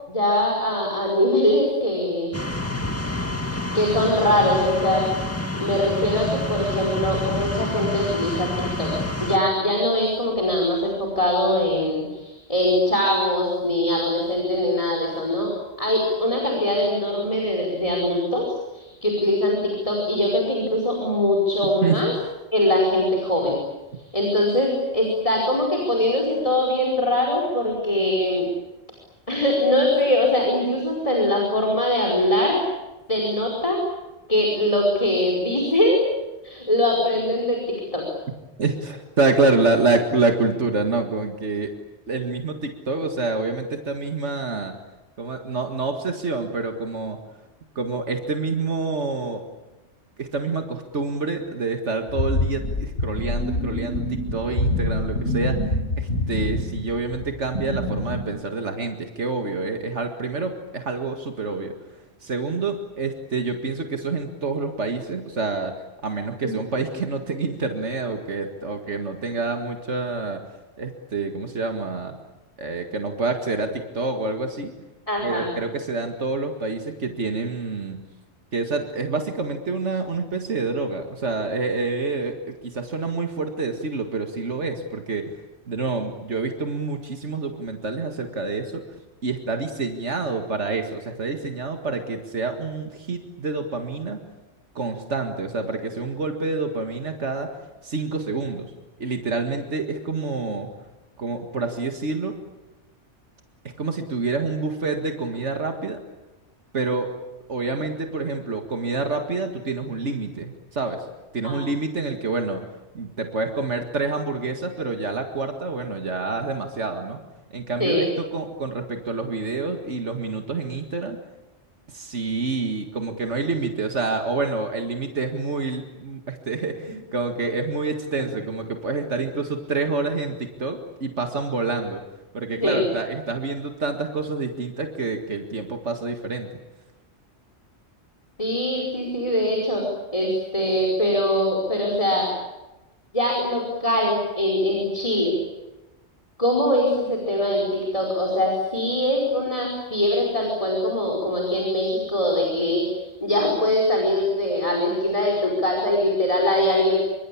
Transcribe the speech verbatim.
ya a, a niveles que, que son raros. O sea, me refiero a que, por ejemplo, mucha gente utiliza TikTok. Ya, ya no es como que nada más enfocado en, en chavos, ni adolescentes, ni nada de eso, ¿no? Hay una cantidad enorme de, de adultos que utilizan TikTok y yo creo que incluso mucho más que la gente joven. Entonces está como que poniéndose todo bien raro porque, no sé, o sea, incluso hasta en la forma de hablar se nota que lo que dicen lo aprenden de TikTok. Está claro, la, la, la cultura, ¿no? Como que el mismo TikTok, o sea, obviamente esta misma, como, no, no obsesión, pero como, como este mismo... esta misma costumbre de estar todo el día scrolleando, scrolleando TikTok, Instagram, lo que sea, este, sí, obviamente cambia la forma de pensar de la gente, es que obvio, ¿eh? es al, primero es algo súper obvio. Segundo, este, yo pienso que eso es en todos los países, o sea, a menos que sea un país que no tenga internet o que, o que no tenga mucha, este, ¿cómo se llama? Eh, que no pueda acceder a TikTok o algo así, pero creo que se da en todos los países que tienen... que o sea, es básicamente una, una especie de droga, o sea, eh, eh, quizás suena muy fuerte decirlo, pero sí lo es, porque, de nuevo, yo he visto muchísimos documentales acerca de eso, y está diseñado para eso, o sea, está diseñado para que sea un hit de dopamina constante, o sea, para que sea un golpe de dopamina cada cinco segundos, y literalmente es como, como, por así decirlo, es como si tuvieras un buffet de comida rápida, pero... obviamente, por ejemplo, comida rápida, tú tienes un límite, ¿sabes? Tienes un límite en el que, bueno, te puedes comer tres hamburguesas, pero ya la cuarta, bueno, ya es demasiado, ¿no? En cambio, sí. esto con, con respecto a los videos y los minutos en Instagram, sí, como que no hay límite, o sea, o bueno, el límite es muy, este, como que es muy extenso, como que puedes estar incluso tres horas en TikTok y pasan volando, porque claro, sí. está, estás viendo tantas cosas distintas que, que el tiempo pasa diferente. Sí, sí, sí, de hecho, este, pero, pero, o sea, ya local en, en Chile, ¿cómo es ese tema del TikTok? O sea, sí es una fiebre tal cual como, como aquí en México, de que ya puedes salir de, a la esquina de tu casa y literal hay alguien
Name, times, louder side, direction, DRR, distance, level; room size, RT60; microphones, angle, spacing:
voice 1, 0.1-2.3 3.7-5.0 5.5-8.5 8.8-8.9 9.2-15.5 15.8-18.5 18.7-22.1 22.5-23.6 24.1-28.5 29.3-32.6 33.1-33.8 34.3-36.0 36.4-37.6 37.9-38.0 66.4-66.5 75.1-75.5 111.4-111.6 117.8-118.0 132.6-132.9 138.4-139.8 140.1-142.3 143.1-145.4 146.4-152.9 153.2-157.0, left 1 dB, 30° left, 0 dB, 5.2 m, -22 dB
sound 1, 2.3-9.4, left 1 dB, 10° left, 2.5 m, -28 dB
voice 2, 38.6-41.7 42.1-44.7 45.2-47.2 47.8-49.4 50.2-61.7 62.2-65.7 66.0-70.4 70.8-72.1 72.6-74.7 75.2-78.0 78.5-85.3 85.7-88.8 89.2-94.2 94.8-97.5 97.8-98.7 99.0-100.7 101.2-102.3 103.6-106.0 106.7-107.1 107.5-111.1 111.3-112.6 112.9-117.2 117.5-121.2 121.9-132.0 132.3-136.5, right 3 dB, 90° right, 5 dB, 2.3 m, -27 dB
Intensive Hunger Moans & Deep-Pitched Grumbles of My Stomach, 52.1-58.2, left 1 dB, 80° left, 3.7 m, -26 dB
27.0 x 25.0 x 8.7 m, 1.0 s
omnidirectional pair, 1.2 m